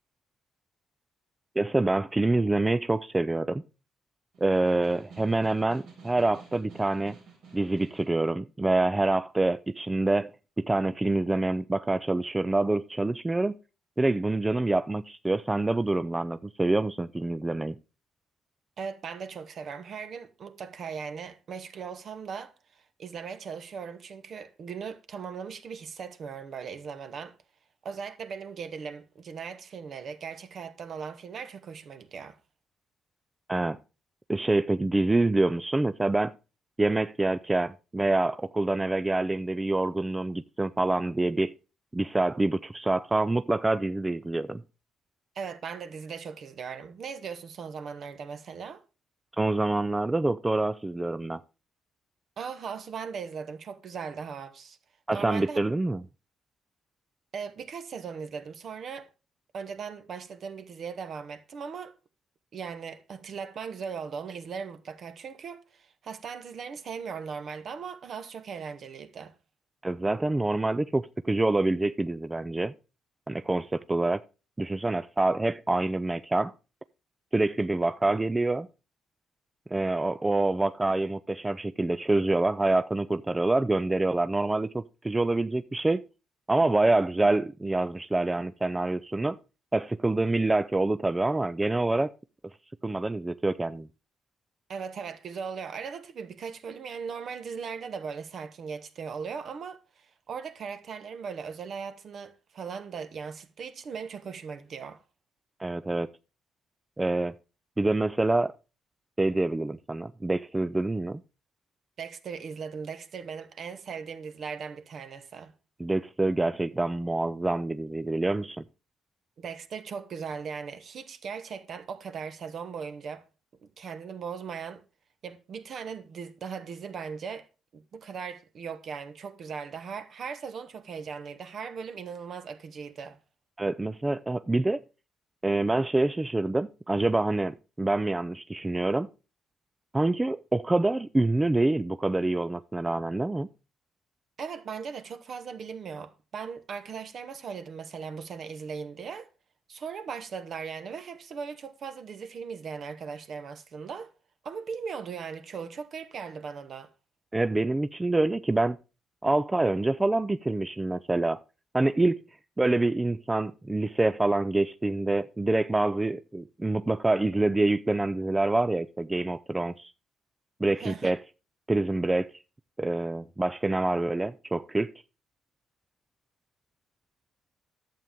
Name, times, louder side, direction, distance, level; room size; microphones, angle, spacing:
voice 1, 1.6-3.6 4.4-7.2 7.5-10.3 10.6-13.6 14.0-17.8 33.5-33.8 34.3-36.3 36.8-41.5 41.9-44.6 49.4-51.4 55.1-56.0 69.8-72.7 73.3-74.2 74.6-76.5 77.3-78.7 79.7-86.0 86.5-89.4 89.7-92.1 92.8-93.9 105.6-106.1 107.0-107.3 107.8-108.5 109.2-111.2 115.8-118.6 133.6-134.8 135.4-139.1 139.9-143.5 157.3-158.8 159.2-161.4 161.7-162.2 162.6-169.9 170.6-171.2 171.7-172.3 172.8-174.9, right 2 dB, 15° right, 0.3 m, -26 dB
Snare drum, 4.3-8.2, right 5 dB, 80° right, 3.3 m, -52 dB
voice 2, 18.8-27.3 27.8-32.4 45.3-48.8 52.4-54.8 55.1-55.6 57.3-59.1 59.5-61.9 62.5-69.3 94.7-105.0 112.0-115.5 119.4-123.2 123.6-124.8 125.2-127.5 127.7-133.2 144.4-149.3 149.7-154.1 154.4-156.9 170.8-171.1, right 6 dB, 55° right, 1.0 m, -38 dB
11.0 x 7.5 x 3.5 m
cardioid pair, 90°, 0 cm